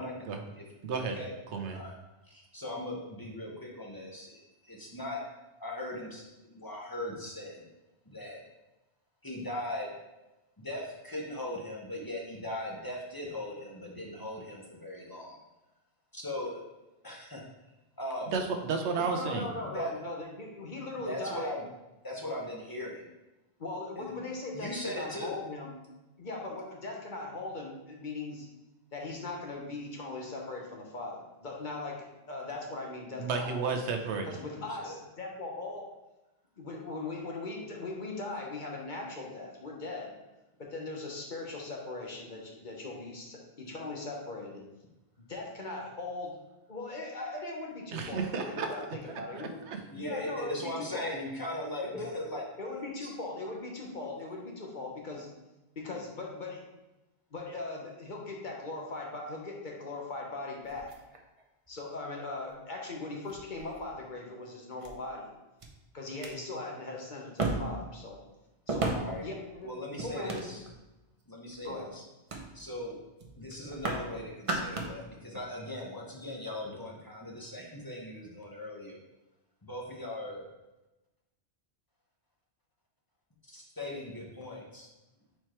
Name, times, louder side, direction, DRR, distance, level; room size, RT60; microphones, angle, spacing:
voice 1, 0.0-0.6 0.9-1.3 1.7-1.9 2.2-5.2 5.6-7.6 8.0-8.4 9.2-9.9 10.6-15.4 16.1-16.6 17.0-17.4 18.0-18.4 19.6-20.0 21.0-21.6 22.0-23.1 24.0-24.1 24.5-25.4 34.5-35.0 49.9-52.4 53.0-53.1 68.9-69.2 69.6-70.6 71.3-72.0 72.5-73.0 73.3-79.0 79.6-80.4 83.4-84.9, left 1 dB, 20° left, -2 dB, 0.9 m, -39 dB
voice 2, 0.8-1.2 1.5-1.8 18.3-19.5 33.2-34.3 47.9-48.7 49.3-49.8, right 5 dB, 85° right, 5 dB, 1.0 m, -32 dB
voice 3, 18.9-21.5 23.6-25.7 26.2-28.5 28.9-33.7 34.3-35.9 36.6-40.1 40.6-44.6 45.2-46.4 46.7-49.6 50.0-51.1 51.8-52.1 52.6-55.3 55.8-56.6 57.3-60.9 61.7-65.3 65.9-68.2 68.7-68.9 69.2-69.7 70.0-70.5 71.6-71.9, left 2 dB, 45° left, -1 dB, 1.1 m, -39 dB
sound 1, 60.6-61.7 62.6-62.7 63.3-63.9 64.8-64.9 65.6-65.7 66.1-66.3 67.4-67.9 68.7-69.3 70.0-70.8 71.4-71.7 72.3-72.5 72.8-72.9 73.2-74.1 74.4-75.0 75.3-75.4, right 2 dB, 35° right, 0.7 m, -34 dB
4.6 x 4.5 x 4.4 m, 1.0 s
omnidirectional pair, 1.1 m